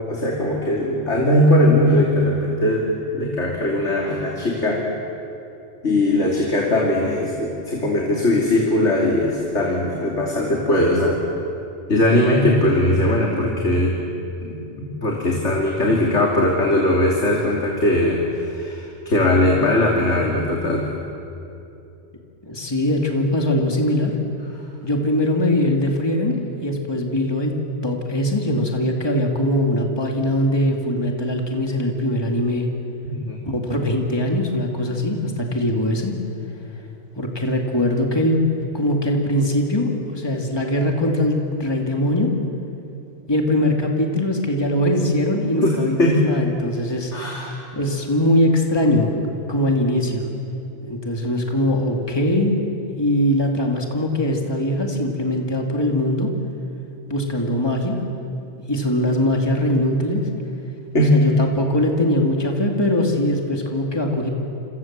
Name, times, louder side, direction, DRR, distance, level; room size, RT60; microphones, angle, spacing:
voice 1, 0.1-2.9 3.1-4.8 5.8-11.2 11.9-14.0 14.4-20.9 33.0-33.4 45.6-46.3 47.1-47.6 60.9-61.3, left 1 dB, 75° left, -2 dB, 3.2 m, -19 dB
voice 2, 22.4-24.2 24.8-27.6 27.8-32.7 33.5-36.2 37.2-38.5 38.7-42.3 43.3-47.3 47.7-49.1 49.5-50.3 50.8-52.6 53.0-56.3 57.1-58.0 58.7-60.3 61.1-64.3, left 1 dB, 20° left, 1 dB, 2.5 m, -21 dB
28.5 x 27.0 x 7.5 m, 2.8 s
omnidirectional pair, 1.2 m